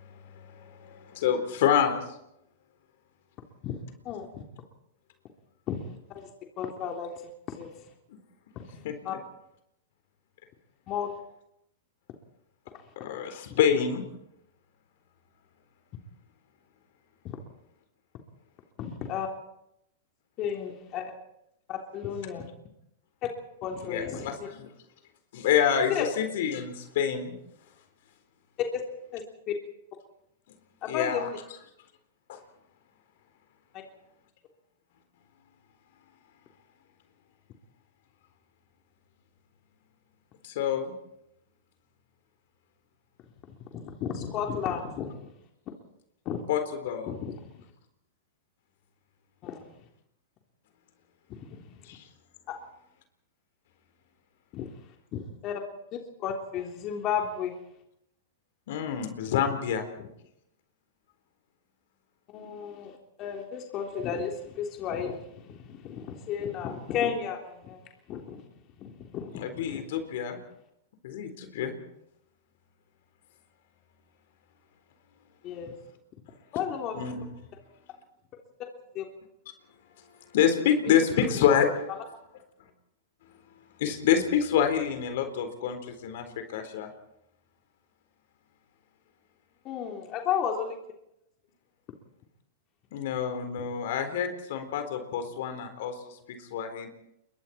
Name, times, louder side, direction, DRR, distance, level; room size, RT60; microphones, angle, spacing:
voice 1, 0.0-2.0 8.8-8.9 13.0-14.0 23.8-24.7 25.3-27.3 30.9-31.2 32.3-32.4 40.4-40.9 46.5-47.1 51.9-52.1 58.7-60.1 69.3-70.4 71.0-71.7 76.9-77.2 80.3-81.7 83.8-86.9 92.9-96.9, left 8 dB, 65° left, 7 dB, 4.1 m, -27 dB
voice 2, 3.6-4.4 5.7-6.3 6.6-7.1 7.5-7.7 8.6-8.7 9.0-9.2 10.9-11.1 13.5-13.6 17.2-17.4 18.8-19.3 20.4-21.0 21.7-22.5 23.6-24.3 25.9-26.1 28.7-28.8 29.1-29.5 30.8-31.4 33.7-33.8 43.5-45.3 46.3-46.4 47.1-47.4 49.4-49.7 51.4-51.6 54.5-54.7 55.1-55.6 55.9-57.5 62.3-67.8 68.1-68.4 68.8-69.8 75.4-75.7 76.5-77.1 78.9-79.1 80.8-81.6 89.6-90.8, left 8 dB, 40° left, 1 dB, 3.4 m, -33 dB
28.0 x 23.0 x 4.4 m, 0.80 s
hypercardioid pair, 115°, 0 cm